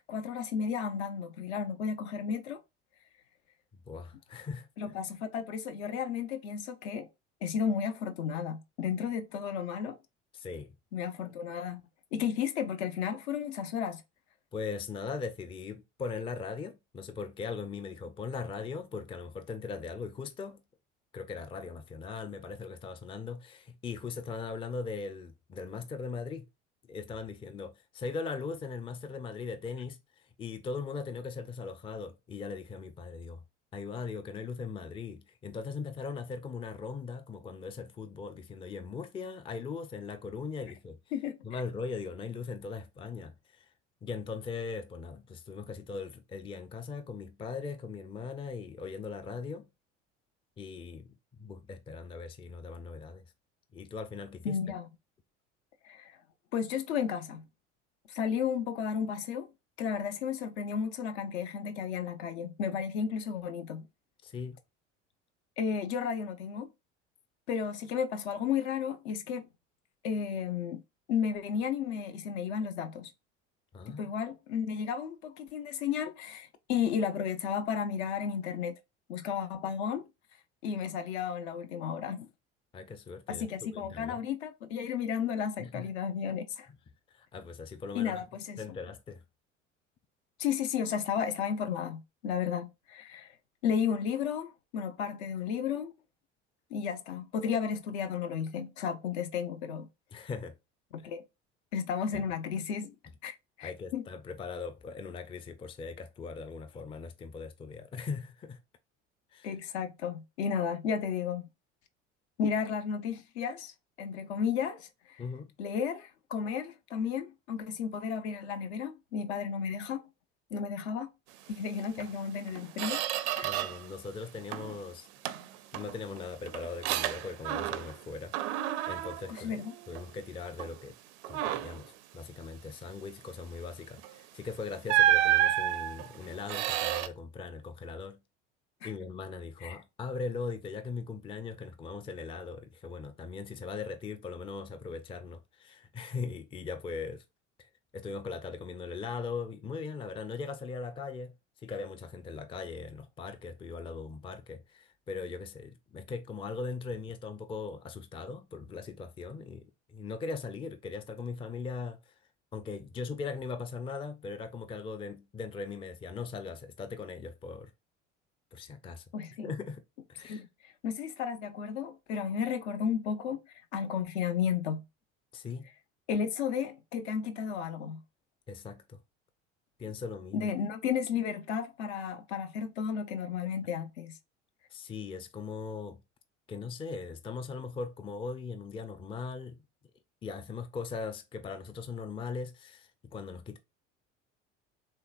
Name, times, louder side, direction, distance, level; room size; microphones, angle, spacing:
voice 1, 0.0-2.6 4.8-7.1 7.4-10.0 10.9-11.8 12.1-14.0 41.1-41.4 54.4-54.9 55.8-56.2 56.5-57.5 58.1-59.5 59.8-63.9 65.6-66.7 67.5-69.5 70.0-70.8 71.1-73.1 73.9-78.8 79.1-80.0 80.6-82.3 83.3-86.7 87.9-88.8 90.4-93.3 93.6-95.9 96.7-99.9 100.9-101.3 101.7-102.9 103.2-104.0 109.4-111.5 112.4-113.7 114.0-115.2 115.6-120.1 120.5-121.1 121.5-123.0 123.4-123.5 129.3-129.7 138.8-138.9 139.6-139.8 169.1-169.5 170.3-170.4 170.6-173.4 173.7-174.9 176.1-178.0 180.3-184.2, left 7 dB, 65° left, 0.6 m, -33 dB
voice 2, 3.9-4.7 10.3-10.8 14.5-20.6 21.1-26.5 26.8-33.4 33.7-41.0 41.4-43.7 44.0-49.7 50.6-53.3 53.7-54.6 64.2-64.6 73.7-74.1 82.7-83.5 83.7-84.2 85.6-85.9 87.1-88.2 88.6-89.2 100.1-100.6 102.1-102.3 103.6-108.6 109.3-109.5 115.2-115.5 123.4-125.1 125.7-128.4 128.9-129.6 129.9-131.0 131.3-138.2 138.8-147.2 147.6-151.3 151.6-162.0 162.5-167.7 168.5-169.0 169.4-169.8 170.1-170.4 175.3-175.7 178.5-179.0 179.8-180.5 184.7-186.0 186.5-189.7 190.2-193.6, left 5 dB, 15° left, 0.4 m, -40 dB
Squeak, 122.0-122.1 122.5-123.9 124.2-124.8 125.2-128.0 128.3-130.2 130.6-130.8 131.2-131.9 134.0-134.2 134.9-137.1, right 12 dB, 65° right, 0.5 m, -30 dB
3.2 x 2.9 x 2.4 m
figure-of-eight pair, 65°, 36 cm